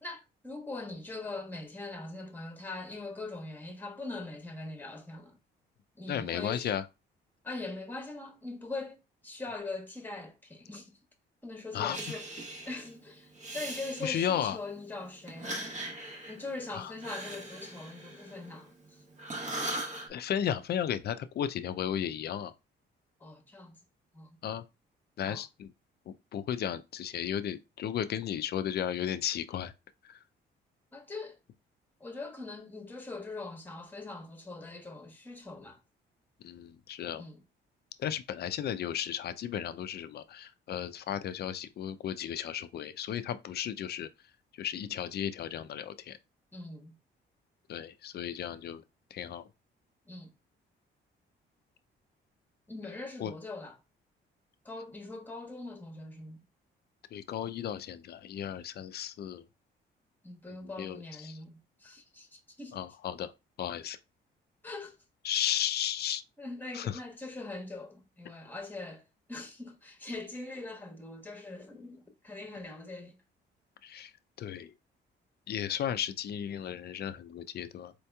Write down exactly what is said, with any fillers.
那如果你这个每天聊天的朋友，他因为各种原因，他不能每天跟你聊天了，那也没你会关系啊。啊也没关系吗？你不会需要一个替代品？不能说错了，啊，就是那你这个不些需要啊。需求，你找谁呢？你就是想分享这个足球，你就不分享。分享分享给他，他过几天回我也一样啊。哦，这样子，嗯，啊，男是好，嗯不不会讲这些，有点如果跟你说的这样有点奇怪。啊，这我觉得可能你就是有这种想要分享足球的一种需求嘛。嗯，是啊。嗯，但是本来现在就有时差，基本上都是什么，呃，发条消息过过几个小时回，所以它不是就是就是一条接一条这样的聊天。嗯，对，所以这样就挺好。嗯，你们认识多我久了？高，你说高中的同学是吗？对高一到现在，一二三四你不用暴露六年龄。啊，好的，不好意思。嘘。那那个那就是很久了，因为而且也经历了很多，就是肯定很了解你。对，也算是经历了人生很多阶段。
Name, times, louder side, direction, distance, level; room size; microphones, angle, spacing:
voice 1, 0.0-5.3 5.9-6.7 7.4-9.0 9.2-11.0 11.4-15.8 16.3-19.0 23.2-23.8 24.1-24.4 25.2-25.4 30.9-31.4 32.0-35.8 37.1-37.4 46.5-46.9 50.1-50.3 52.7-53.7 54.6-56.4 60.2-62.8 64.6-65.0 66.4-69.0 69.3-73.2, left 2 dB, 10° left, 1.0 m, -42 dB
voice 2, 6.1-6.9 11.7-12.2 14.0-14.6 16.7-16.9 20.1-22.5 24.4-24.6 25.2-25.7 26.1-29.7 30.0-30.2 36.4-37.2 38.0-44.1 44.5-46.2 47.7-48.8 49.1-49.4 53.2-53.3 57.1-59.4 60.8-61.4 62.7-63.3 63.6-64.0 65.2-66.2 66.7-67.0 73.8-74.1 74.4-74.7 75.5-77.9, left 9 dB, 55° left, 0.4 m, -34 dB
Breathing, 11.9-12.9 13.3-14.6 15.3-18.9 19.2-20.1, right 1 dB, 35° right, 0.9 m, -40 dB
4.4 x 2.7 x 2.2 m
cardioid pair, 90°, 20 cm